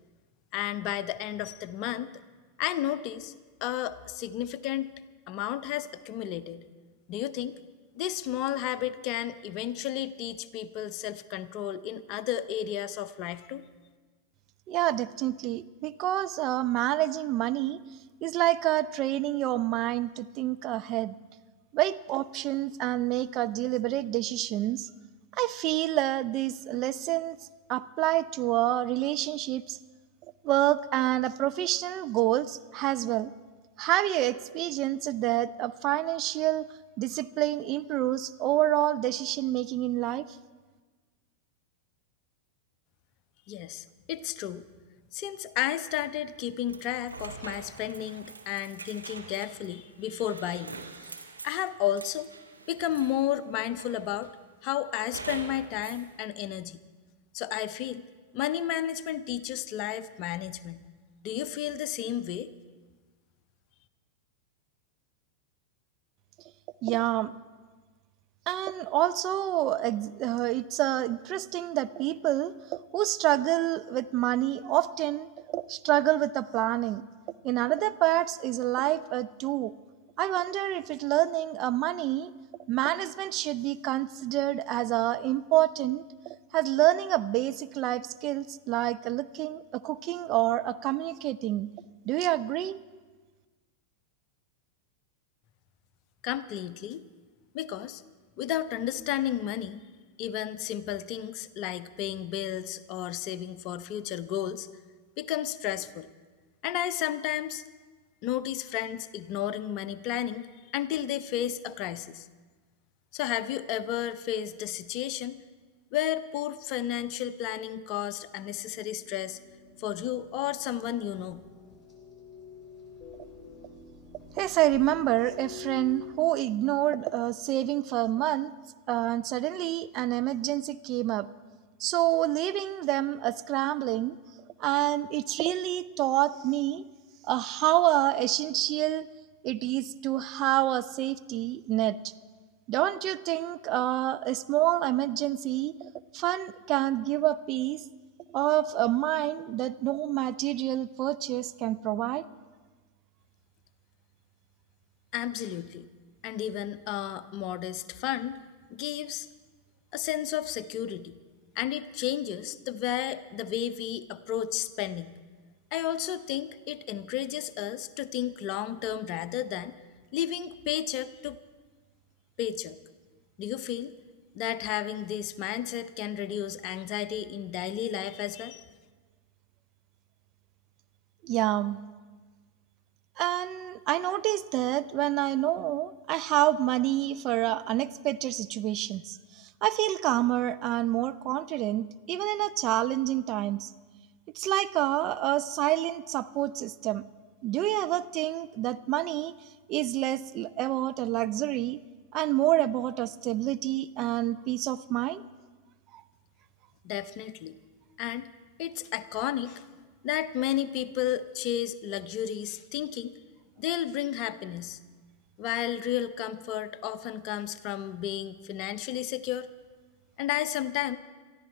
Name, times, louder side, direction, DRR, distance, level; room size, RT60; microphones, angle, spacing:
voice 1, 0.5-2.1 2.6-3.3 3.6-4.9 5.3-6.6 7.1-7.5 7.9-13.6 43.5-44.6 45.1-51.1 51.4-52.3 52.7-54.3 54.6-56.8 57.3-58.1 58.3-60.8 61.2-62.5 96.2-97.0 97.5-98.0 98.4-99.8 100.2-104.7 105.2-106.1 106.6-107.6 108.2-112.3 113.1-115.4 115.9-119.4 119.8-121.4 155.1-155.9 156.2-158.4 158.7-159.3 159.9-161.2 161.6-165.2 165.7-169.8 170.1-171.4 172.4-172.8 173.4-173.9 174.3-178.7 206.8-207.6 208.0-208.3 208.6-209.6 210.0-213.2 213.6-214.8 215.4-219.5 220.2-221.0, left 12 dB, 40° left, 14 dB, 0.6 m, -32 dB
voice 2, 14.7-17.8 18.2-21.2 21.7-24.9 25.3-27.4 27.7-29.8 30.4-33.3 33.8-36.7 37.0-40.2 66.8-67.3 68.5-77.0 77.4-79.7 80.2-82.3 82.7-91.7 92.0-92.8 124.4-128.5 128.9-131.3 131.8-134.2 134.6-136.9 137.2-139.1 139.4-142.1 142.7-147.8 148.3-152.2 181.2-181.8 183.2-193.7 194.3-197.0 197.4-199.3 199.7-201.8 202.1-205.2 205.9-206.0, right 15 dB, 40° right, 13 dB, 0.4 m, -28 dB
sound 1, 46.7-53.4 53.8-54.4 55.1-56.1, right 3 dB, 80° right, 1.3 m, -44 dB
sound 2, 118.2-126.1, left 6 dB, 5° left, 4.8 m, -48 dB
29.5 x 13.5 x 3.3 m, 1.4 s
figure-of-eight pair, 90°, 0 cm